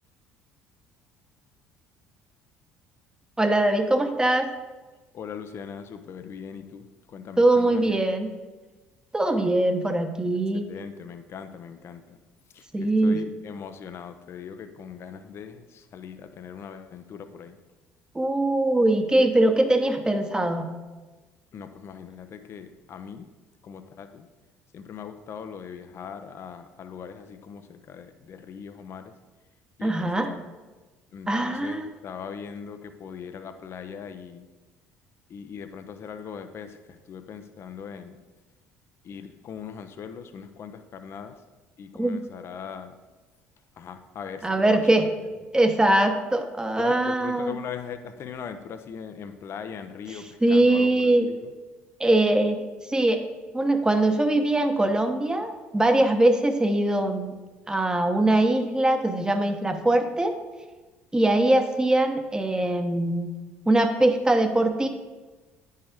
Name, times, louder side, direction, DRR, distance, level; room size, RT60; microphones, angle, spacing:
voice 1, 3.4-4.5 7.4-8.3 9.1-10.7 12.7-13.2 18.1-20.7 29.8-30.3 31.3-31.9 42.0-42.2 44.4-45.1 45.5-47.5 50.4-51.3 52.0-52.6 52.9-53.2 53.5-57.3 57.7-60.4 61.1-63.3 63.7-64.9, right 1 dB, 15° right, 7 dB, 0.9 m, -22 dB
voice 2, 5.1-8.1 10.5-12.2 12.5-17.6 21.5-23.3 23.6-24.3 24.7-29.1 29.8-30.4 31.1-34.5 35.3-38.2 39.0-41.4 41.8-43.0 43.8-45.1 46.8-51.5, left 7 dB, 50° left, 9 dB, 0.6 m, -40 dB
9.6 x 5.5 x 3.5 m, 1.2 s
hypercardioid pair, 60°, 6 cm